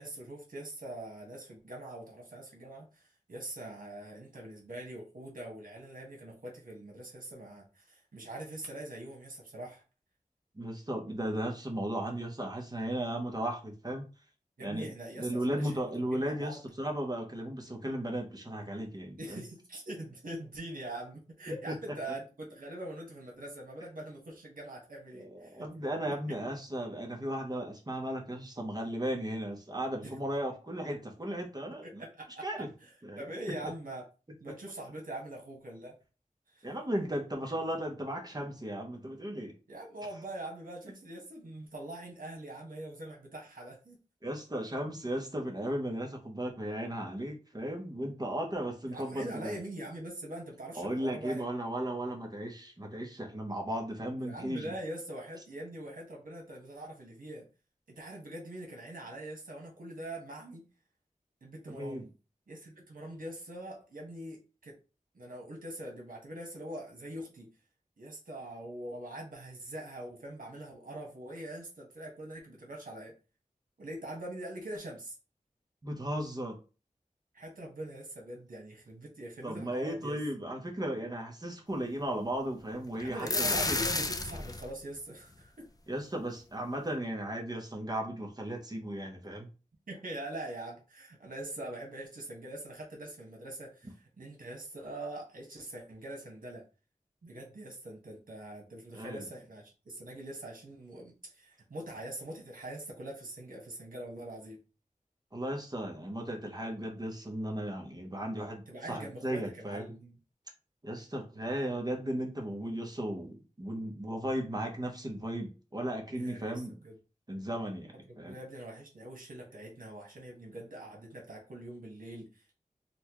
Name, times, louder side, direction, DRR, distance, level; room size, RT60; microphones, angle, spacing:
voice 1, 0.0-9.8 14.6-16.6 19.2-25.7 26.1-26.2 30.0-30.1 31.8-32.5 32.8-32.9 33.2-34.0 34.4-36.0 36.5-36.7 39.7-44.0 48.9-51.4 54.2-57.5 57.9-60.6 61.4-62.1 62.5-64.7 65.1-67.5 68.0-73.1 73.8-75.1 77.3-80.2 82.9-85.7 89.9-96.6 97.2-104.6 108.7-110.2 116.1-117.0 118.1-122.5, right 1 dB, 80° right, 0 dB, 1.2 m, -43 dB
voice 2, 10.6-14.1 14.6-14.9 15.2-19.4 21.7-21.8 25.1-25.3 25.5-32.0 32.4-32.7 33.0-33.3 36.6-39.5 44.2-49.6 50.7-54.7 61.7-62.0 75.8-76.6 79.4-83.6 85.9-89.5 98.9-99.3 105.3-109.8 110.8-116.7 117.3-118.3, right 1 dB, 30° right, 1 dB, 0.8 m, -36 dB
sound 1, 83.0-84.7, left 2 dB, 25° left, 0.4 m, -31 dB
4.1 x 2.2 x 2.9 m, 0.33 s
wide cardioid pair, 80°, 14 cm